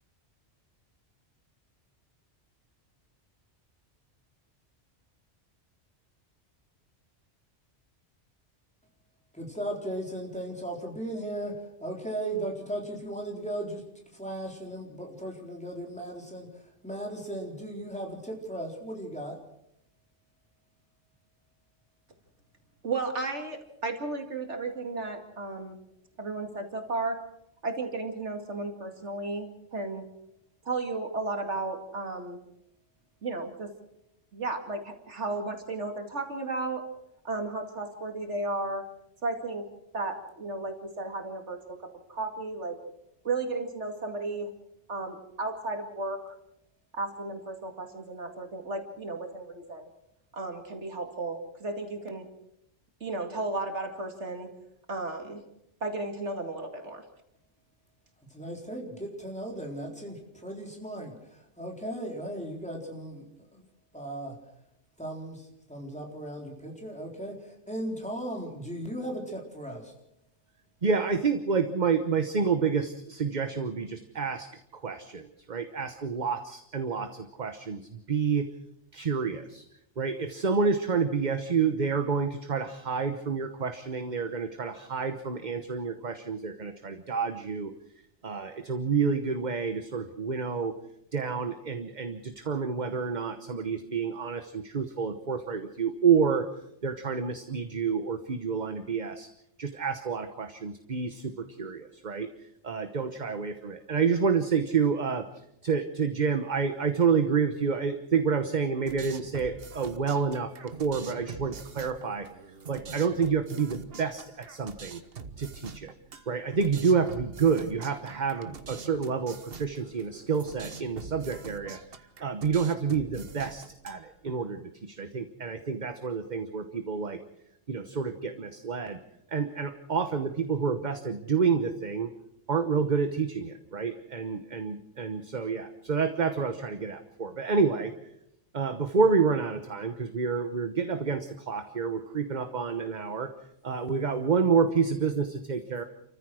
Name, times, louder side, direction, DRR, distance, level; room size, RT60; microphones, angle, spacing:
voice 1, 9.3-13.8 14.1-19.4 58.3-63.3 63.5-63.7 63.9-64.4 65.0-69.9, right 1 dB, 5° left, 0 dB, 4.0 m, -37 dB
voice 2, 22.8-25.8 26.2-27.2 27.6-30.0 30.6-32.4 33.2-33.7 34.3-36.9 37.2-38.8 39.2-39.7 39.9-41.8 42.1-42.8 43.2-44.5 44.9-46.4 46.9-49.9 50.3-52.3 53.0-54.5 54.9-55.4 55.8-57.0, right 3 dB, 80° right, 4 dB, 2.6 m, -34 dB
voice 3, 70.8-74.5 74.7-78.5 78.9-79.7 80.0-87.7 88.2-90.7 91.1-96.5 96.8-99.3 99.6-102.3 102.6-105.3 105.6-112.3 112.7-115.0 115.4-115.9 116.3-121.8 122.2-127.2 127.7-129.0 129.3-132.1 132.5-137.9 138.5-143.3 143.6-145.8, right 5 dB, 40° right, 8 dB, 1.1 m, -28 dB
sound 1, 108.8-124.3, right 5 dB, 60° right, 1.3 m, -45 dB
30.0 x 14.5 x 6.2 m, 0.79 s
omnidirectional pair, 1.2 m